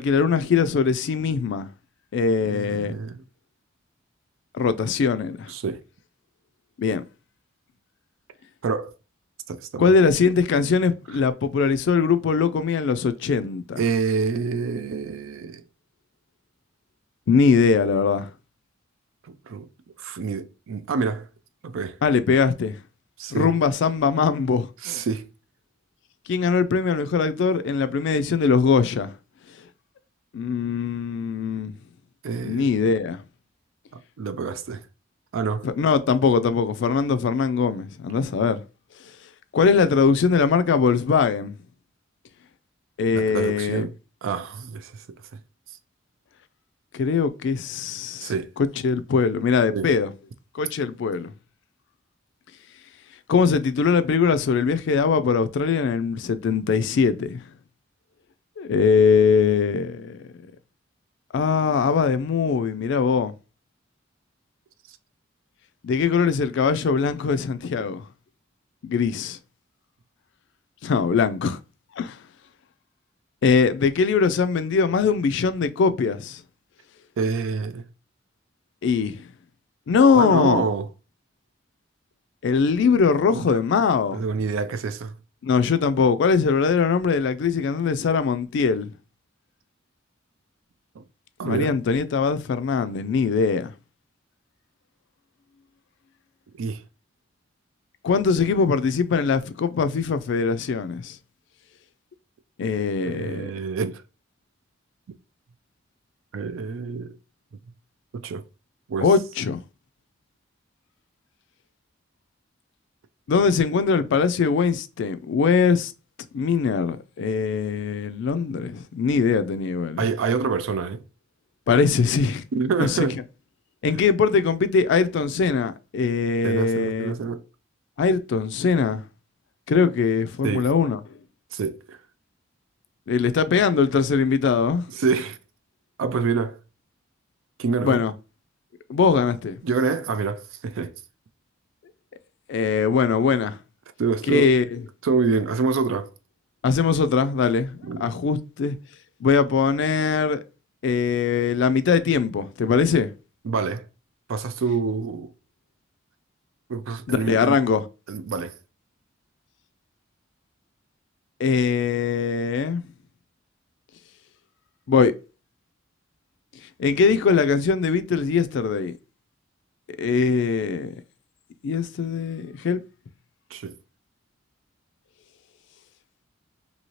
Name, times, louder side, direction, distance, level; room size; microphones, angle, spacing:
voice 1, 0.0-1.7 2.1-2.9 4.5-5.5 6.8-7.0 9.8-13.8 17.3-18.3 22.0-22.7 23.3-24.7 26.3-29.1 30.3-31.8 32.4-33.2 35.6-38.6 39.5-41.6 43.0-43.9 46.9-48.3 48.8-50.1 50.5-51.3 53.3-57.4 58.6-60.2 61.3-63.3 65.8-68.0 68.8-69.4 70.8-71.6 72.0-72.2 73.4-76.4 78.8-79.2 79.9-80.7 82.4-84.2 85.4-88.9 91.4-93.7 98.0-101.2 102.6-103.5 109.0-109.6 113.3-115.9 116.3-120.1 121.7-122.4 122.8-123.1 123.8-127.1 128.0-129.0 129.7-131.0 133.1-134.8 137.8-138.1 138.9-139.6 142.5-143.6 144.3-144.8 146.6-148.8 149.2-150.4 150.8-153.1 157.1-157.8 161.4-162.8 164.9-165.1 166.8-168.9 170.0-170.9 171.6-172.8, left 5 dB, 65° left, 0.3 m, -21 dB
voice 2, 2.4-3.2 5.5-5.8 8.6-8.9 9.5-9.9 13.8-15.6 19.2-19.7 20.0-21.3 21.6-22.0 23.2-23.5 24.8-25.2 32.2-32.7 34.2-34.8 35.3-35.7 43.1-43.9 44.2-45.0 48.2-48.5 49.7-49.9 77.2-77.8 80.1-80.9 83.3-83.5 84.1-85.1 91.0-91.1 91.4-91.7 96.6-96.8 103.0-104.0 106.3-107.2 108.1-108.4 108.9-109.1 120.0-121.0 122.5-123.2 126.4-127.4 130.4-130.7 131.5-132.0 134.9-135.4 136.0-136.6 137.6-138.0 139.6-140.9 144.0-144.5 145.0-146.1 147.8-148.1 153.4-153.9 154.3-155.3 156.7-157.6 158.1-158.6 173.5-173.8, right 5 dB, 90° right, 0.4 m, -26 dB
2.7 x 2.7 x 3.0 m
head